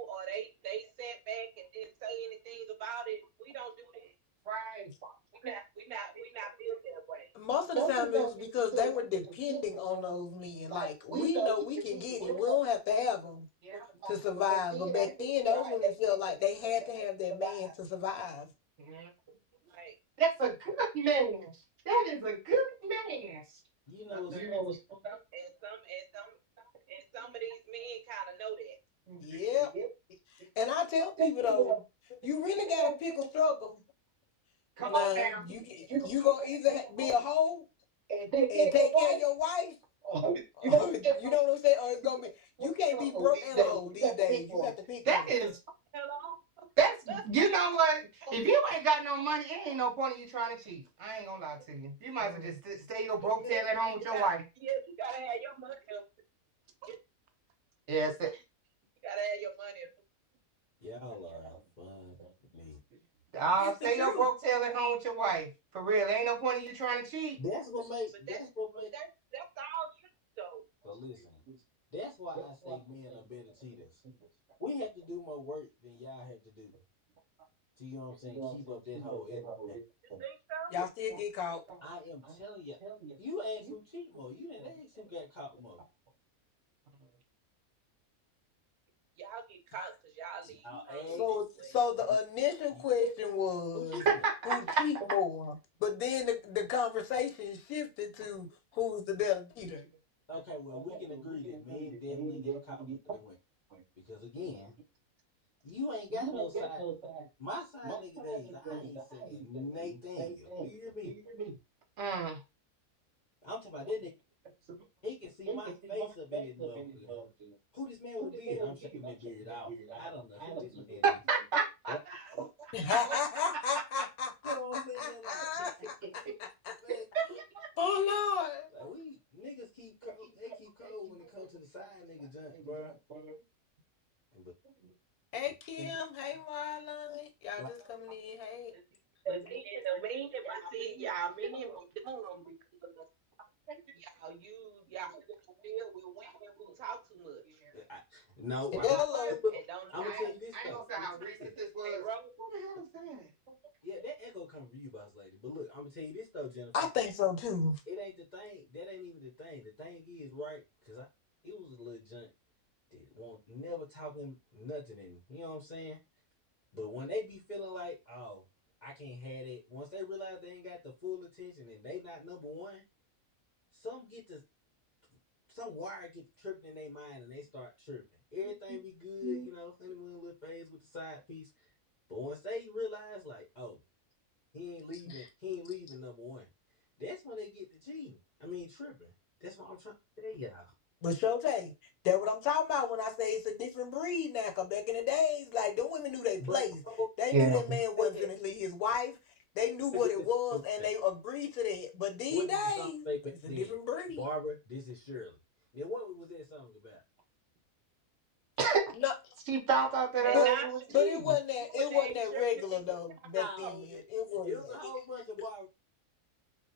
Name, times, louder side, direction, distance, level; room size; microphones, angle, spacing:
voice 1, 0.0-4.1 5.9-7.3 15.5-15.7 19.7-20.0 25.3-26.4 26.9-28.8 45.9-47.5 49.7-49.8 53.5-53.6 54.1-54.3 54.6-56.0 56.8-57.0 59.0-59.9 68.3-68.4 68.8-69.1 69.3-69.9 70.4-70.6 80.2-80.7 89.2-91.2 91.6-92.1 139.3-141.7 142.0-142.5 142.8-143.0 144.2-145.2 145.6-147.4 149.7-149.8 150.2-150.3 151.2-151.4 151.8-152.3 178.4-178.8 179.2-179.5 210.2-210.7 211.7-212.4 212.7-213.0 213.6-213.9, right 8 dB, 85° right, 1.0 m, -40 dB
voice 2, 4.5-5.1 5.4-5.6 5.9-6.0 7.7-8.9 9.5-9.6 9.9-11.5 12.2-12.6 13.6-14.1 14.7-15.1 15.4-15.9 17.4-17.7 18.8-19.1 20.2-21.6 21.9-23.4 24.1-24.8 25.0-25.2 29.1-29.4 29.7-29.9 31.2-31.3 31.6-31.8 32.6-32.9 33.4-33.5 34.8-35.4 35.9-36.1 37.0-37.1 38.1-39.2 40.1-41.3 42.6-43.3 43.6-43.7 44.0-44.6 45.1-45.6 46.8-54.4 57.9-58.4 62.2-62.3 63.3-67.4 72.6-72.7 73.1-73.2 78.3-78.6 79.1-79.7 81.1-81.2 81.7-81.8 82.8-83.1 84.6-84.7 93.0-93.1 94.1-94.8 101.1-101.2 101.8-102.6 102.9-103.0 106.2-107.2 107.8-108.4 108.7-109.3 110.2-110.7 111.4-111.5 112.0-112.4 116.3-117.5 118.2-118.7 119.7-120.0 120.4-122.2 122.6-122.7 123.1-123.2 126.9-127.7 132.5-132.6 133.1-133.3 139.3-139.6 140.4-141.1 141.5-141.7 148.9-149.2 150.0-150.2 150.5-152.0 152.4-153.3 197.3-197.8 208.6-208.9 209.5-211.2, right 5 dB, 60° right, 0.9 m, -32 dB
voice 3, 7.4-13.5 14.1-18.5 29.2-29.7 30.6-31.7 32.2-33.8 34.9-37.6 38.5-39.8 40.6-42.3 42.6-45.2 52.2-52.6 63.6-64.2 80.7-81.6 89.7-89.9 90.7-90.8 91.2-94.0 94.5-95.6 95.8-98.5 98.7-99.8 122.7-125.9 126.4-126.7 127.8-128.7 135.3-138.7 148.8-149.3 156.7-157.8 185.1-185.2 191.0-191.7 192.0-196.7 197.2-199.2 199.6-203.0 203.5-204.2 208.9-209.1 210.2-210.5 210.9-213.8 214.1-214.5, left 9 dB, 85° left, 1.1 m, -32 dB
voice 4, 23.9-24.6 53.4-53.5 60.8-62.2 62.5-62.8 67.4-68.9 70.8-71.4 71.9-74.0 74.6-76.8 77.8-79.4 79.7-79.8 80.7-80.9 81.8-82.8 83.2-85.8 90.5-91.2 92.7-92.8 93.7-94.2 100.3-103.3 104.1-104.8 105.6-106.8 107.4-111.1 113.4-114.1 115.0-117.2 117.7-119.7 120.0-121.2 121.9-122.0 124.4-125.7 126.2-126.3 126.8-127.0 128.7-132.9 134.3-134.5 135.8-135.9 137.6-137.7 147.7-149.0 149.9-151.1 151.4-151.5 153.8-156.7 157.9-161.1 161.4-162.3 162.9-166.0 166.7-168.4 168.8-172.8 173.7-174.4 175.5-178.0 178.3-181.5 182.1-183.8 184.5-186.5 187.0-189.1 189.4-190.7 196.4-196.6 197.0-197.1 198.0-198.3 199.9-200.2 200.5-200.9 202.3-203.2 203.4-203.7 204.1-205.3 205.7-207.0 213.3-214.0 214.4-215.7, left 3 dB, 50° left, 0.5 m, -42 dB
2.4 x 2.1 x 2.6 m
omnidirectional pair, 1.5 m